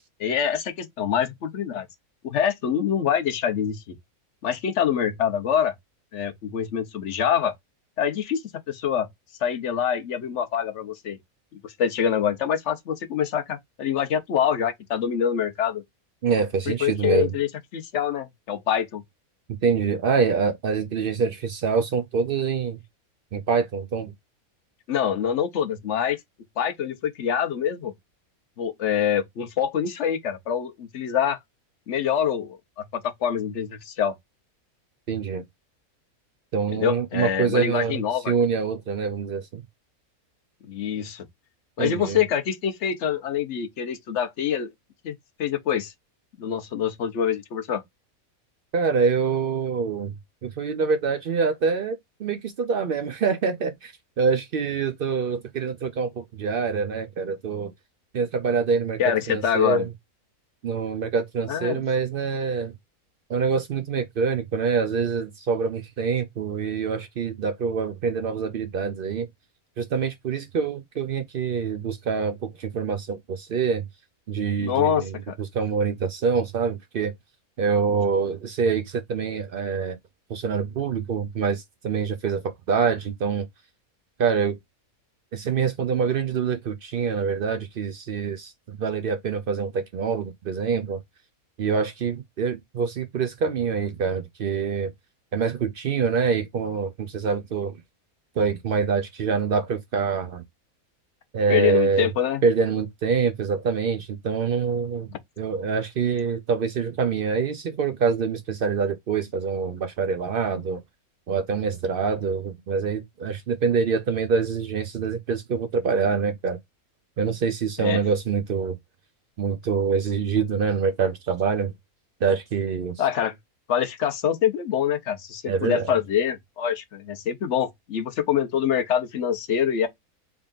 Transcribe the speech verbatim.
É essa a questão, mais oportunidades. O resto não, não vai deixar de existir. Mas quem está no mercado agora, é, com conhecimento sobre Java, cara, é difícil essa pessoa sair de lá e abrir uma vaga para você. E você está chegando agora. Então é mais fácil você começar com a, a linguagem atual já, que está dominando o mercado. É, faz sentido Principalmente é a mesmo. inteligência artificial, né? Que é o Python. Entendi. Ah, e a- as inteligências artificiais são todas em, em Python, então. Não, não, não todas, mas o Python ele foi criado mesmo vo- é, com foco nisso aí, cara, para utilizar melhor o- as plataformas de inteligência artificial, Entendi. Então, entendeu? uma É uma coisa linguagem não se nova. une à outra, né? Vamos dizer assim. Isso. Mas e você, Entendi. cara, o que você tem feito a- além de querer estudar T I? O que você fez depois do nosso, da nossa última vez que a gente conversou? Cara, eu, eu fui, na verdade, até meio que estudar mesmo. Eu acho que eu tô, eu tô querendo trocar um pouco de área, né, cara? Eu tô, tenho trabalhado aí no Que mercado área que você tá agora? financeiro, no mercado Ah, financeiro, mas, né, é um negócio muito mecânico, né? Às vezes sobra muito tempo e eu acho que dá para eu aprender novas habilidades aí. Justamente por isso que eu, que eu vim aqui buscar um pouco de informação com você, de, de, nossa, de cara. buscar uma orientação, sabe? Porque eu sei aí que você também é funcionário público, mas também já fez a faculdade, então, cara, eu- você me respondeu uma grande dúvida que eu tinha, na verdade, que se, se valeria a pena eu fazer um tecnólogo, por exemplo. E eu acho que eu vou seguir por esse caminho aí, cara, porque é mais curtinho, né? E como, como você sabe, eu tô, tô aí com uma idade que já não dá para eu ficar Perdendo muito é, tempo, né? perdendo muito tempo, exatamente. Então, eu, não, eu, eu acho que talvez seja o caminho. Aí, se for o caso de eu me especializar depois, fazer um bacharelado ou até um mestrado, mas aí acho que dependeria também das exigências das empresas que eu vou trabalhar, né, cara? Eu não sei se isso é um É. negócio muito, muito exigido, né, no mercado de trabalho. Eu acho que Ah, cara, qualificação sempre é bom, né, cara? Se você é puder verdade. fazer, lógico, é sempre bom. E você comentou do mercado financeiro e é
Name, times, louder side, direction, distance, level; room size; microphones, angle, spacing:
voice 1, 0.2-1.9 2.2-4.0 4.4-5.7 6.1-7.5 8.0-9.1 9.4-11.2 11.6-15.8 16.7-19.0 24.9-26.2 26.6-27.9 28.6-31.4 31.9-34.1 36.7-38.3 40.7-41.3 41.8-44.7 45.0-45.9 46.4-47.8 59.0-59.9 61.5-61.8 74.6-75.4 101.5-102.4 117.8-118.0 123.0-123.4 123.7-129.9, left 8 dB, 60° left, 1.0 m, -25 dB
voice 2, 16.2-17.3 19.6-22.8 23.3-24.1 35.1-35.4 36.5-39.6 41.8-42.2 48.7-50.2 50.4-57.7 58.1-59.0 59.3-59.9 60.6-62.7 63.3-69.3 69.8-73.9 74.3-77.1 77.6-80.0 80.3-83.5 84.2-84.6 85.3-91.0 91.6-94.9 95.3-97.8 98.4-100.4 101.3-102.1 102.4-105.1 105.4-110.8 111.3-116.6 117.2-118.8 119.4-121.7 122.2-123.0 125.5-125.9, right 5 dB, 65° right, 0.5 m, -25 dB
3.5 x 3.5 x 2.4 m
omnidirectional pair, 1.5 m